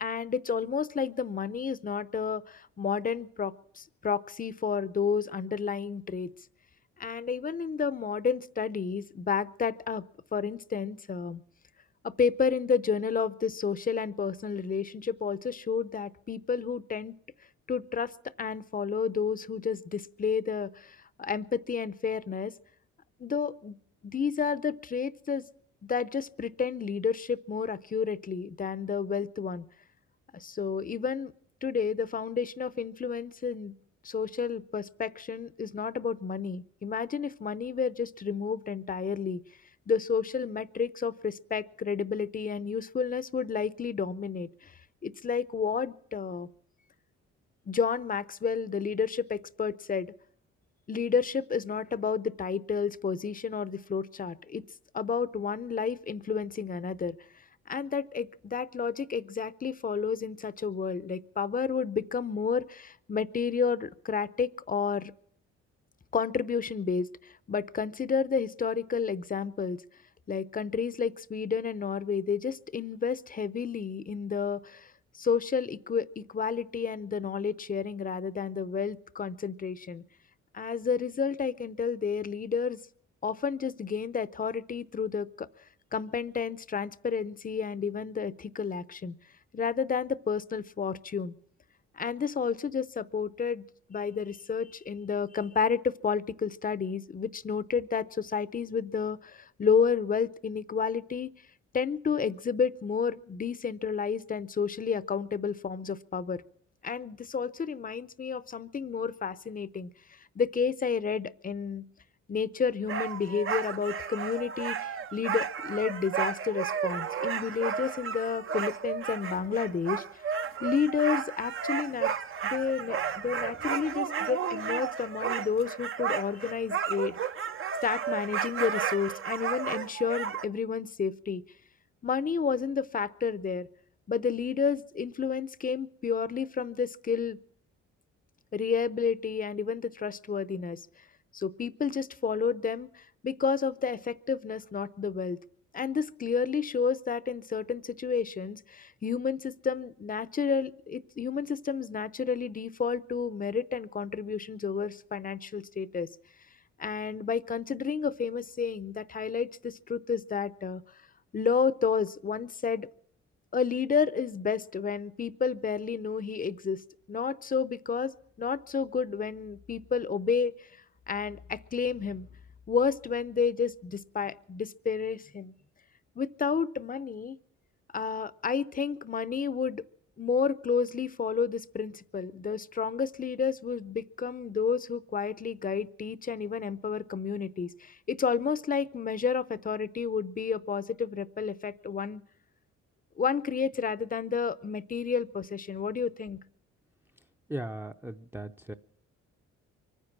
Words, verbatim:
And it's almost like the money is not a modern prox- proxy for those underlying traits. And even in the modern studies back that up. For instance, uh, a paper in the Journal of the Social and Personal Relationship also showed that people who tend to trust and follow those who just display the empathy and fairness, though these are the traits that, that just pretend leadership more accurately than the wealth one. So even today, the foundation of influence in social perspection is not about money. Imagine if money were just removed entirely. The social metrics of respect, credibility, and usefulness would likely dominate. It's like what uh, John Maxwell, the leadership expert, said: leadership is not about the titles, position, or the floor chart. It's about one life influencing another. And that ex- that logic exactly follows in such a world. Like power would become more meritocratic or contribution based. But consider the historical examples, like countries like Sweden and Norway. They just invest heavily in the social equi- equality and the knowledge sharing rather than the wealth concentration. As a result, I can tell their leaders often just gain the authority through the co- competence, transparency, and even the ethical action rather than the personal fortune. And this also just supported by the research in the comparative political studies, which noted that societies with the lower wealth inequality tend to exhibit more decentralized and socially accountable forms of power. And this also reminds me of something more fascinating, the case I read in Nature Human Behavior about community leader led disaster response in villages in the Philippines and Bangladesh. Leaders actually nat- they na- they naturally just get emerged among those who could organize aid, start managing the resource, and even ensure everyone's safety. Money wasn't the factor there, but the leaders influence came purely from the skill, reliability, and even the trustworthiness. So people just followed them because of the effectiveness, not the wealth. And this clearly shows that in certain situations, human system natural it's human systems naturally default to merit and contributions over financial status. And by considering a famous saying that highlights this truth is that uh, Lao Tzu once said, a leader is best when people barely know he exists. Not so because not so good when people obey and acclaim him. Worst when they just despi- despise him. Without money, uh, I think money would more closely follow this principle. The strongest leaders would become those who quietly guide, teach, and even empower communities. It's almost like measure of authority would be a positive ripple effect one one creates rather than the material possession. What do you think? Yeah, uh, that's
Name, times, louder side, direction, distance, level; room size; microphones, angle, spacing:
voice 1, 0.0-6.3 7.0-10.0 10.3-11.4 12.0-17.1 17.7-18.1 18.4-22.5 23.2-23.7 24.0-25.4 25.9-29.7 30.3-31.3 31.6-33.7 34.0-39.4 39.9-44.7 45.0-46.5 47.7-50.1 50.9-54.6 54.9-57.2 57.7-65.1 66.1-69.8 70.3-80.0 80.5-82.8 83.2-85.5 85.9-89.1 89.5-91.3 91.9-101.3 101.7-106.4 106.8-111.8 112.3-120.0 120.6-122.1 122.4-127.2 127.8-131.4 132.0-133.7 134.1-137.4 138.5-140.9 141.3-145.4 145.7-156.1 156.8-160.8 161.3-162.9 163.5-166.8 167.1-170.7 171.1-172.3 172.7-175.5 176.2-177.4 177.9-179.8 180.2-192.2 193.2-196.4, left 6 dB, 30° left, 0.7 m, -31 dB
sound 1, 112.9-130.4, right 7 dB, 45° right, 0.7 m, -33 dB
voice 2, 197.5-198.7, right 1 dB, 5° right, 0.6 m, -38 dB
24.0 x 9.9 x 6.1 m
cardioid pair, 90°, 30 cm